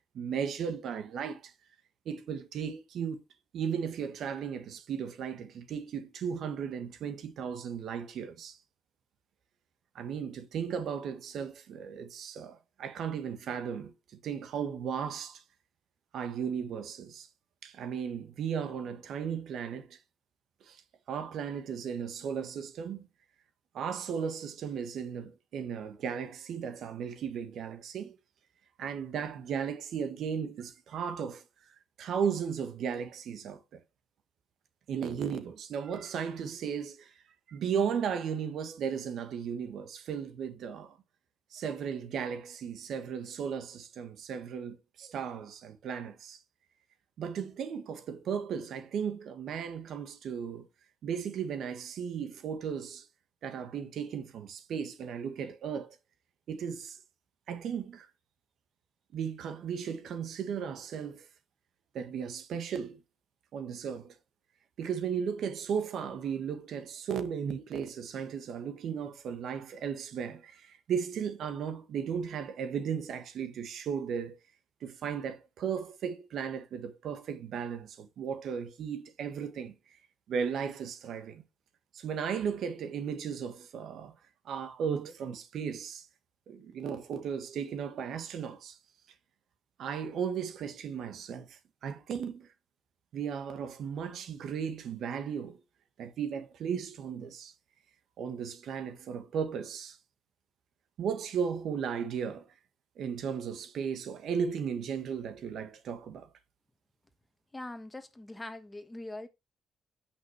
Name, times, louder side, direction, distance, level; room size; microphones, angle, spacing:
voice 1, 0.1-1.5 2.0-3.2 3.5-8.6 9.9-15.4 16.1-17.3 17.6-20.0 20.6-20.8 21.1-23.1 23.7-28.2 28.8-33.8 34.9-37.2 37.5-41.0 41.5-46.4 47.2-50.7 51.0-53.1 53.4-56.0 56.5-57.0 57.5-58.1 59.1-61.3 61.9-63.0 63.5-64.2 64.8-74.4 74.8-79.7 80.3-81.4 81.9-84.1 84.4-86.1 86.5-88.8 89.8-92.5 93.1-95.6 96.0-97.5 98.2-100.0 101.0-102.4 103.0-106.3, right 7 dB, 70° right, 1.4 m, -35 dB
voice 2, 107.5-109.3, left 2 dB, 15° left, 1.5 m, -42 dB
7.9 x 6.0 x 4.5 m
cardioid pair, 90°, 0 cm